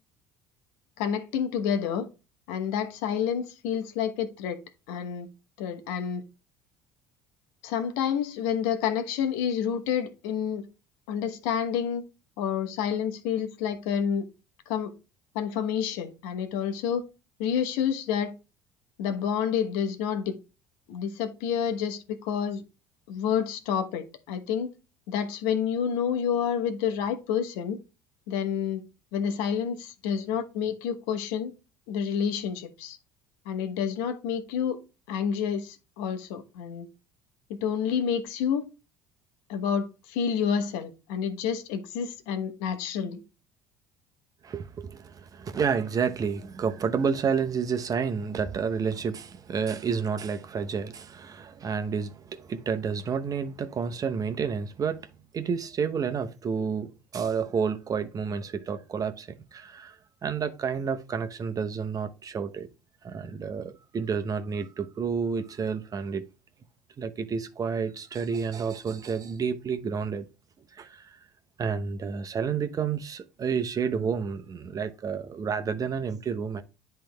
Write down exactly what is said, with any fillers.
connecting together, and that silence feels like a threat and thread. And sometimes when the connection is rooted in understanding, or silence feels like an com- confirmation, and it also reassures that the bond, it does not di- disappear just because words stop it. I think that's when you know you are with the right person, then when the silence does not make you question the relationships, and it does not make you anxious also, and it only makes you about feel yourself, and it just exists and naturally. Yeah, exactly. Comfortable silence is a sign that a relationship uh, is not like fragile, and is it uh, does not need the constant maintenance, but it is stable enough to uh, hold quiet moments without collapsing. And the kind of connection does not shout it, and uh, it does not need to prove itself, and it like it is quiet, steady, and also de- deeply grounded. And uh, silence becomes a shared home, like uh, rather than an empty room.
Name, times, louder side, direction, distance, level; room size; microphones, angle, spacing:
voice 1, 1.0-2.1 2.5-4.6 4.9-5.3 5.6-6.2 7.6-10.7 11.1-12.0 12.4-14.3 14.7-14.9 15.3-17.0 17.4-18.3 19.0-20.4 20.9-22.6 23.1-24.7 25.1-27.8 28.3-28.8 29.1-31.5 31.9-33.0 33.4-34.8 35.1-36.9 37.5-38.7 39.5-43.2, left 8 dB, 75° left, 1.1 m, -29 dB
voice 2, 44.4-55.1 55.3-59.9 60.2-62.7 63.0-66.3 67.0-70.3 70.7-71.1 71.6-76.6, right 6 dB, 40° right, 1.0 m, -30 dB
10.5 x 3.4 x 3.3 m
hypercardioid pair, 70°, 10 cm